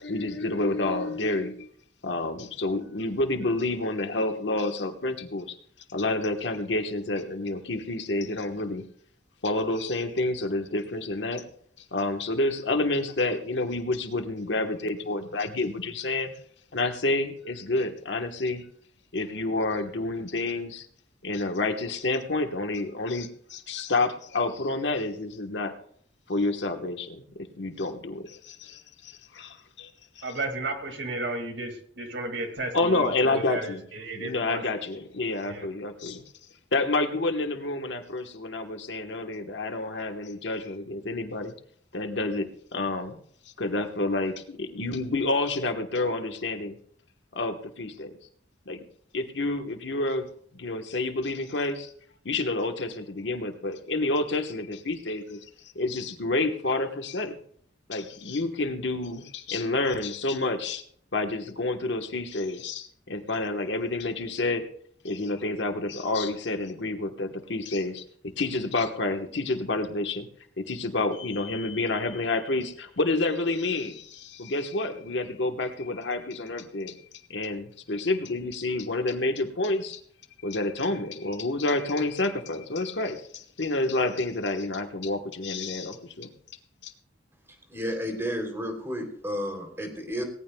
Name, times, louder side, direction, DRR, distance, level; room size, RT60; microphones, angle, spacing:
voice 1, 0.0-1.7 2.0-5.6 5.9-8.9 9.4-11.4 11.8-16.3 16.7-18.6 19.1-20.9 21.2-25.7 26.3-27.2 27.6-29.9 30.2-30.3 32.7-33.8 34.2-36.2 36.7-41.5 41.9-43.2 43.6-46.7 47.3-48.1 48.7-48.8 49.1-50.3 50.6-51.9 52.2-55.5 55.7-57.4 57.9-60.8 61.1-64.6 65.0-70.3 70.6-77.0 77.3-80.0 80.4-86.3 86.8-86.9, left 2 dB, 70° left, 6 dB, 1.3 m, -29 dB
voice 2, 30.2-34.8 35.4-35.7, right 2 dB, 70° right, 5 dB, 2.2 m, -34 dB
voice 3, 87.7-90.2, equal, 15° right, 3 dB, 3.2 m, -32 dB
18.5 x 18.0 x 2.3 m, 0.63 s
head